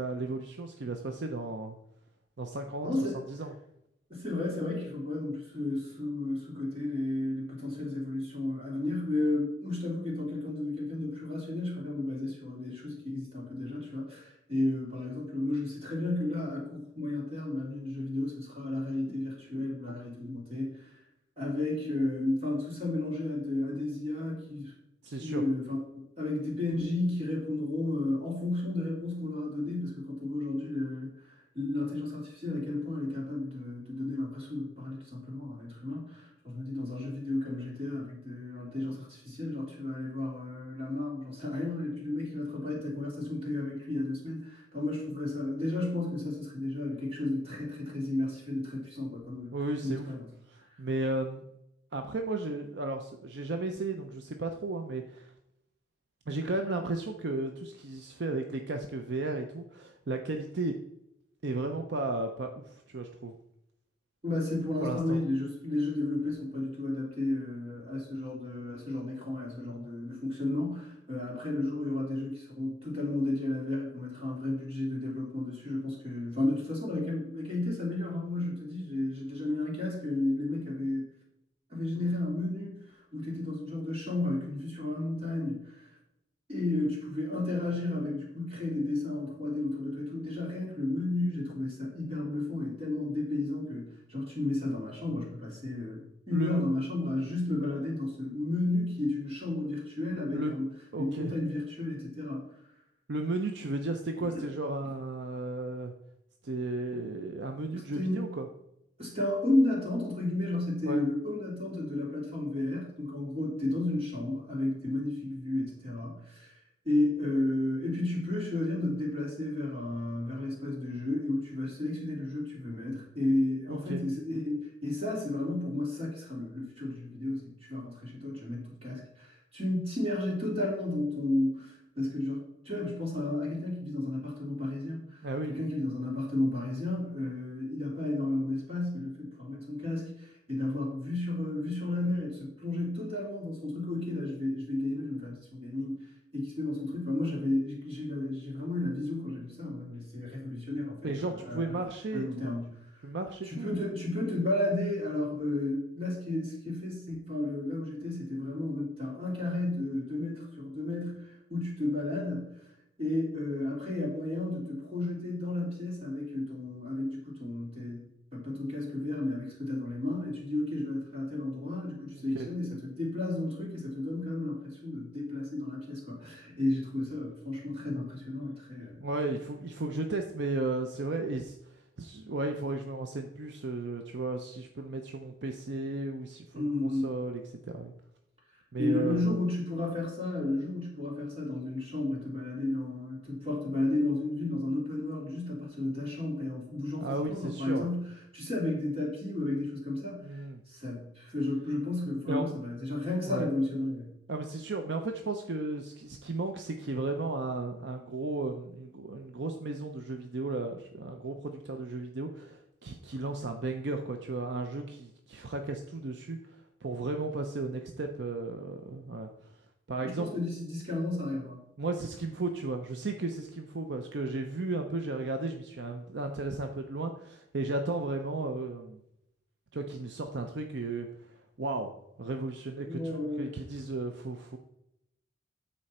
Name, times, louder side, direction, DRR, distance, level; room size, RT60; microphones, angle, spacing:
voice 1, 0.0-1.7 2.4-2.9 3.3-3.5 25.0-25.4 49.5-50.1 50.5-51.4 51.9-55.3 56.3-60.7 61.4-63.3 64.8-65.2 96.3-96.6 100.3-101.4 103.1-105.9 106.4-108.5 110.9-111.0 123.9-124.0 135.2-135.6 151.0-152.5 153.0-153.8 172.1-172.5 179.0-187.9 188.7-189.2 197.0-197.9 200.2-200.6 202.3-202.5 203.2-203.5 204.3-219.3 219.9-220.3 221.8-229.0 229.7-231.9 232.2-234.6, right 2 dB, 65° right, 5 dB, 0.6 m, -34 dB
voice 2, 2.8-3.2 4.1-20.9 21.4-24.7 25.2-25.8 26.2-49.6 49.8-50.3 64.2-81.1 81.7-85.7 86.5-100.7 101.0-102.5 104.2-104.4 107.7-108.3 109.0-116.5 116.8-135.2 135.5-146.0 146.3-151.8 152.1-152.7 153.4-162.5 163.0-168.1 168.3-179.0 186.5-187.2 188.8-200.3 200.7-204.1 220.0-221.6 232.9-233.5, left 2 dB, 30° right, -3 dB, 3.3 m, -33 dB
12.5 x 4.4 x 4.3 m, 0.80 s
head